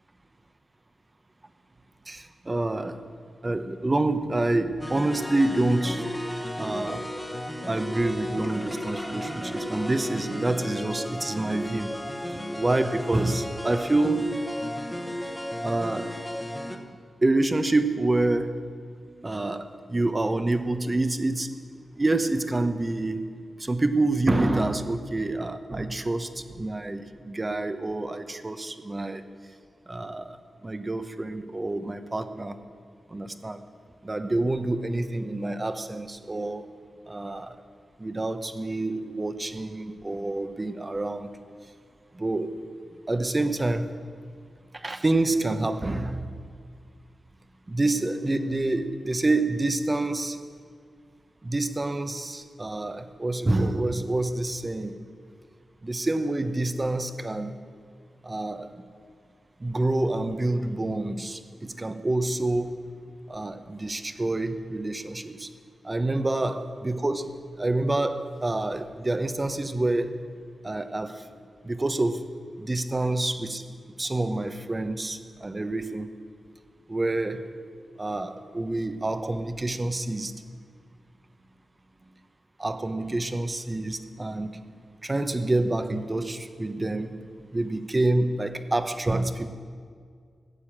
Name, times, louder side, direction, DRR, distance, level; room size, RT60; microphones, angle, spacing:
voice 1, 2.1-3.0 3.4-6.1 6.6-7.0 7.7-12.0 12.3-14.4 15.6-16.1 17.2-18.7 19.2-21.5 22.0-29.2 29.9-30.4 30.6-32.6 33.1-33.6 34.0-36.7 37.1-37.6 38.0-41.3 42.1-42.6 43.1-43.9 44.7-46.3 47.7-50.4 51.4-55.0 55.8-57.5 58.2-58.7 59.6-62.8 63.3-65.5 65.8-70.3 70.6-71.2 71.6-72.3 72.6-73.6 74.0-76.1 76.9-77.5 78.0-80.3 82.6-84.6 85.0-87.2 87.5-89.5, right 2 dB, 30° right, 10 dB, 0.9 m, -27 dB
sound 1, 4.8-16.8, equal, 10° left, 1.3 m, -34 dB
15.0 x 8.2 x 7.5 m, 2.1 s
cardioid pair, 55°, 0 cm